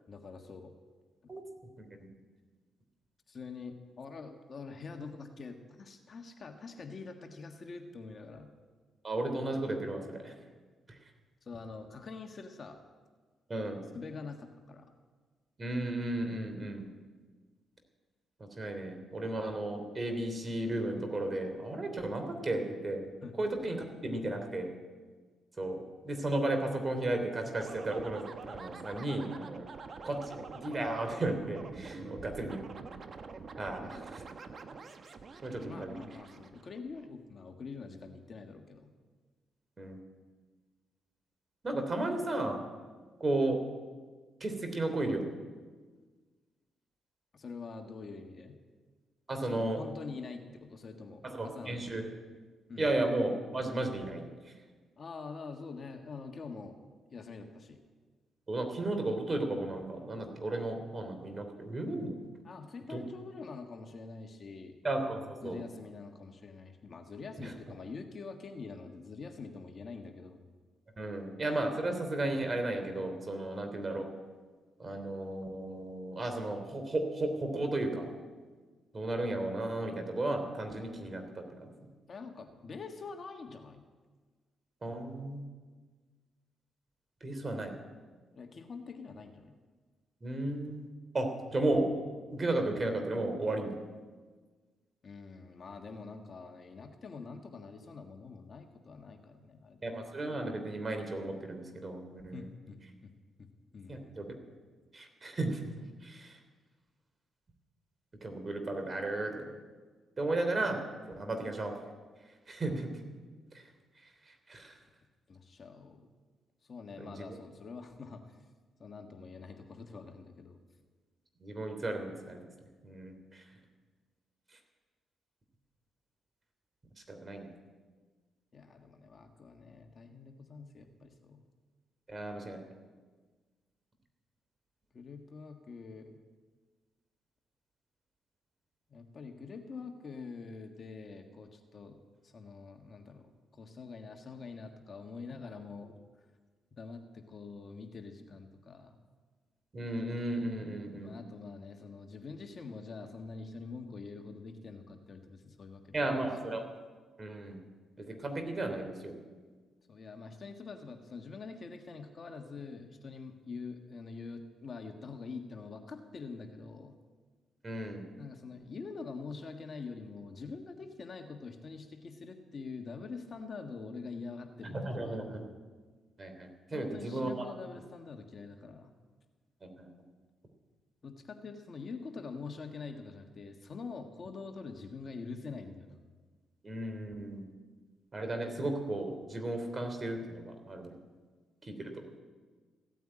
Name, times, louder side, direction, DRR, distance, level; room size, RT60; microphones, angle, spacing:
voice 1, 0.1-0.7 3.3-8.5 11.4-12.8 13.9-14.9 23.2-23.3 31.9-32.3 35.7-38.9 47.3-48.6 49.5-52.0 52.7-52.9 55.0-56.8 57.1-57.8 62.4-64.8 65.4-70.4 82.1-83.8 88.3-89.5 95.0-99.8 102.3-103.1 103.4-104.1 115.3-116.1 116.7-118.4 118.8-120.6 128.5-131.4 134.9-136.2 138.9-145.9 146.8-148.9 151.0-156.3 159.9-167.0 168.2-175.5 176.7-178.9 181.0-186.0, left 4 dB, 50° left, 5 dB, 1.6 m, -45 dB
voice 2, 9.0-10.3 10.9-11.0 13.5-13.8 15.6-16.9 18.4-23.0 23.3-24.7 25.6-29.7 30.0-32.6 33.6-34.2 35.4-36.0 39.8-40.0 41.6-42.6 43.2-43.6 44.4-45.3 49.3-49.8 51.2-52.1 52.8-54.5 58.5-62.2 62.9-63.0 64.8-65.6 67.4-67.5 71.0-74.1 74.8-78.1 78.9-81.7 84.8-85.4 87.2-87.7 90.2-90.9 91.1-91.9 92.3-93.8 99.8-102.5 103.9-104.2 104.9-106.4 108.2-109.4 110.2-110.8 111.2-111.7 112.5-112.9 113.5-113.7 114.0-114.8 117.0-117.3 121.4-122.4 122.8-123.4 127.1-127.5 132.1-132.6 149.7-151.1 155.9-156.6 157.2-157.6 158.0-159.2 167.6-168.0 174.6-175.4 176.2-177.3 179.6-179.9 186.6-187.5 188.1-191.0 191.6-192.0, right 2 dB, 35° right, 5 dB, 3.1 m, -34 dB
sound 1, 27.5-37.1, right 4 dB, 50° right, 1.1 m, -46 dB
16.0 x 9.2 x 8.8 m, 1.4 s
cardioid pair, 70°, 0 cm